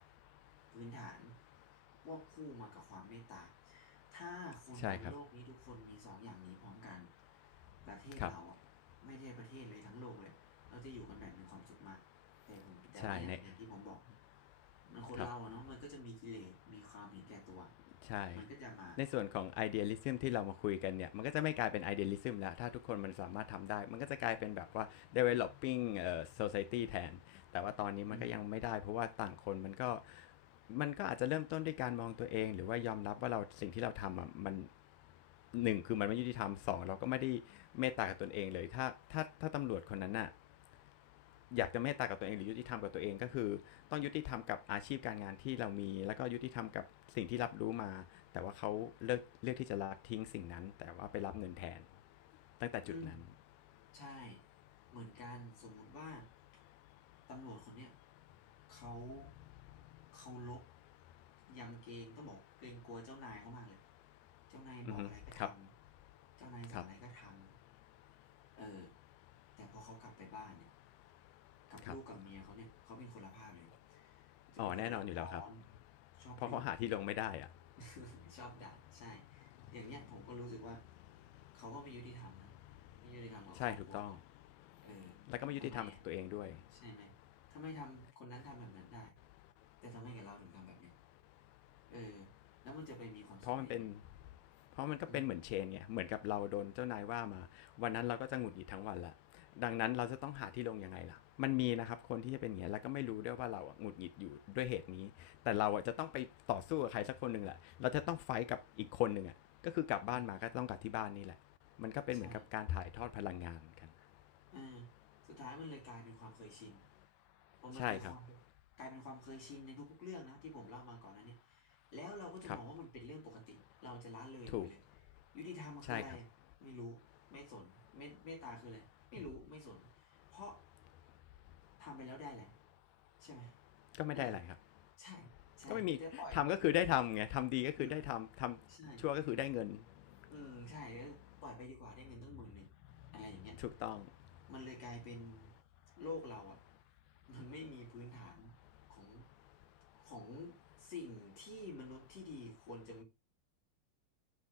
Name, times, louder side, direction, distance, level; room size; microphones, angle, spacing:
voice 1, 0.7-1.3 2.0-7.1 7.4-7.6 7.9-8.5 9.0-12.0 12.5-14.0 14.8-17.7 18.3-19.0 28.1-28.4 52.8-53.2 53.9-54.4 54.9-56.3 57.3-58.0 58.7-59.3 60.1-60.7 61.5-63.8 64.5-65.7 66.4-67.5 68.5-68.9 69.6-70.7 71.7-75.7 76.2-76.6 77.8-80.8 81.5-82.5 83.0-84.2 84.8-85.2 85.6-86.0 86.7-87.2 87.5-89.2 89.8-90.9 91.9-92.3 92.6-93.9 95.0-95.3 110.1-110.3 112.1-112.5 114.5-114.9 115.2-116.9 117.6-118.4 118.8-124.8 125.3-126.3 126.6-127.0 127.3-130.6 131.8-132.5 133.2-133.5 134.1-134.4 135.0-135.3 135.6-136.8 137.8-138.2 138.7-139.1 140.3-142.7 143.1-143.6 144.5-145.5 146.0-146.6 147.3-148.5 148.9-149.2 149.9-153.0, left 2 dB, 45° left, 3.4 m, -50 dB
voice 2, 4.8-5.1 8.2-8.3 13.0-13.4 15.2-15.3 18.0-18.4 19.0-30.4 30.7-34.7 35.5-40.4 41.5-52.0 52.6-52.9 59.7-60.1 64.9-65.1 65.4-65.5 66.7-66.8 71.9-72.0 74.6-75.4 76.4-77.5 81.3-81.6 83.0-83.1 83.6-84.2 84.6-84.9 85.3-86.7 93.5-94.0 94.7-109.3 109.6-111.4 111.8-113.9 117.8-118.0 124.5-124.7 125.9-126.0 134.0-134.4 135.7-136.0 136.3-138.6 139.0-140.2 143.6-144.1, left 14 dB, 80° left, 2.4 m, -38 dB
8.0 x 5.5 x 3.5 m
omnidirectional pair, 4.6 m